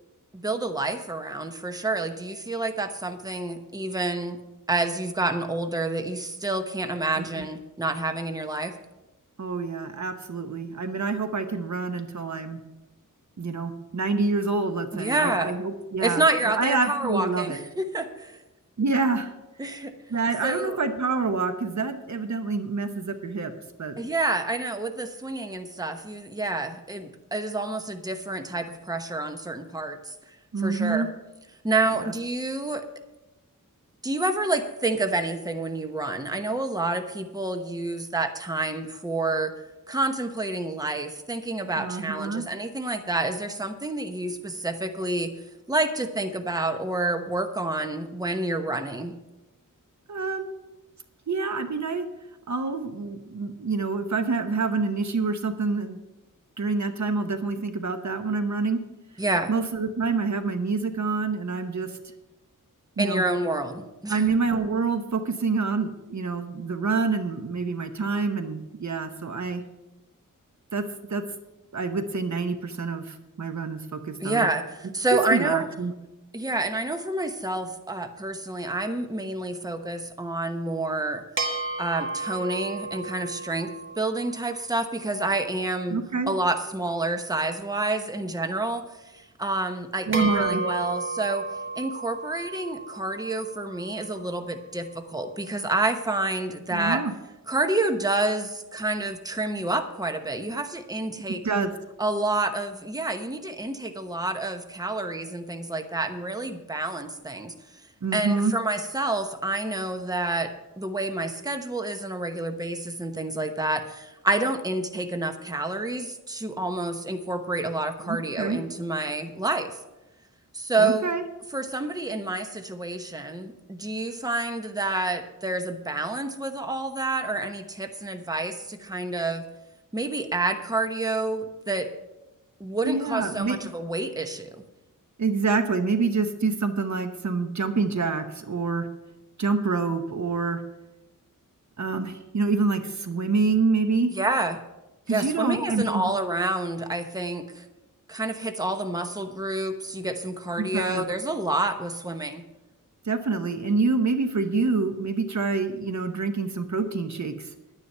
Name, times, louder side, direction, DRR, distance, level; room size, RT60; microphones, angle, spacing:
voice 1, 0.3-4.4 4.7-8.7 14.9-15.6 16.0-18.4 19.6-19.9 20.4-20.8 24.0-31.1 31.6-32.8 34.0-39.5 39.9-45.3 45.7-49.1 59.2-59.5 63.0-64.3 74.2-75.7 76.3-81.2 81.8-86.0 86.3-91.4 91.8-97.0 97.5-101.4 102.0-107.5 108.1-119.8 120.5-121.1 121.5-129.4 129.9-131.9 132.6-134.6 144.1-144.6 145.1-147.6 148.1-152.4, right 2 dB, 10° right, 7 dB, 0.9 m, -28 dB
voice 2, 9.4-12.6 13.4-17.6 18.8-19.3 20.1-23.5 23.8-23.9 30.5-31.1 32.0-32.1 41.8-42.5 50.1-50.5 51.3-52.1 52.5-56.0 56.6-58.8 59.5-61.9 63.0-63.2 64.1-69.6 70.7-71.2 71.7-74.5 75.3-75.9 85.9-86.3 90.1-90.6 96.7-97.1 101.4-101.7 108.0-108.5 118.0-118.6 120.8-121.2 132.8-133.6 135.2-138.9 139.4-140.6 141.8-144.1 145.1-146.1 150.6-151.0 153.1-157.5, right 4 dB, 60° right, 8 dB, 1.0 m, -27 dB
sound 1, 81.4-85.0 90.1-94.5, right 3 dB, 40° right, 1.7 m, -33 dB
11.0 x 9.9 x 5.5 m, 1.0 s
wide cardioid pair, 105°, 33 cm